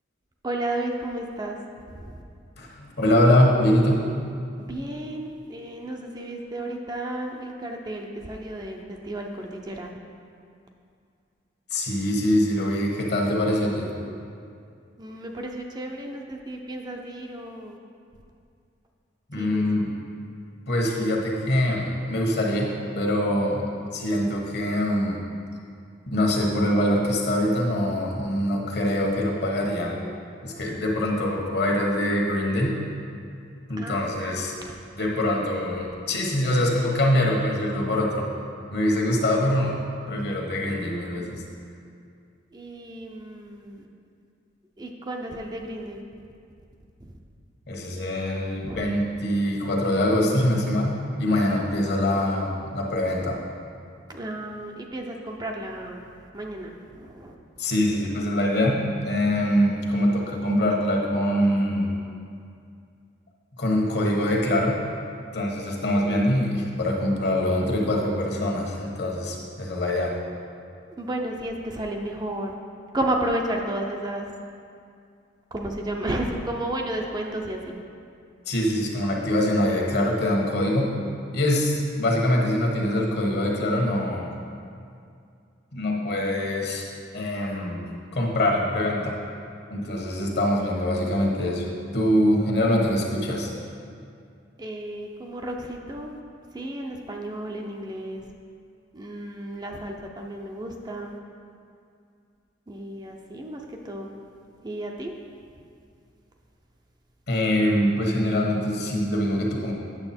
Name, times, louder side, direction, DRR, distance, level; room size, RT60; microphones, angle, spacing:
voice 1, 0.4-1.6 1.9-2.2 4.6-9.9 15.0-17.8 19.3-19.6 33.8-34.4 42.5-43.9 44.8-46.0 47.0-47.2 48.6-48.9 54.1-57.7 64.5-64.6 71.0-72.5 72.9-74.3 75.5-77.8 94.6-96.2 96.5-98.2 98.9-101.2 102.7-104.1 104.6-105.1, right 1 dB, 20° right, 1 dB, 0.5 m, -33 dB
voice 2, 2.6-4.1 11.7-13.9 19.3-19.9 20.7-25.2 26.1-29.9 30.4-32.9 33.7-34.5 35.0-38.3 38.7-39.8 40.1-41.4 47.7-53.4 57.6-62.0 63.6-64.8 65.3-70.2 78.5-80.9 81.3-84.3 85.7-86.8 87.1-87.8 88.1-89.1 89.7-91.7 91.9-93.5 107.3-109.7, left 1 dB, 60° left, -1 dB, 1.4 m, -24 dB
8.9 x 6.8 x 4.3 m, 2.4 s
head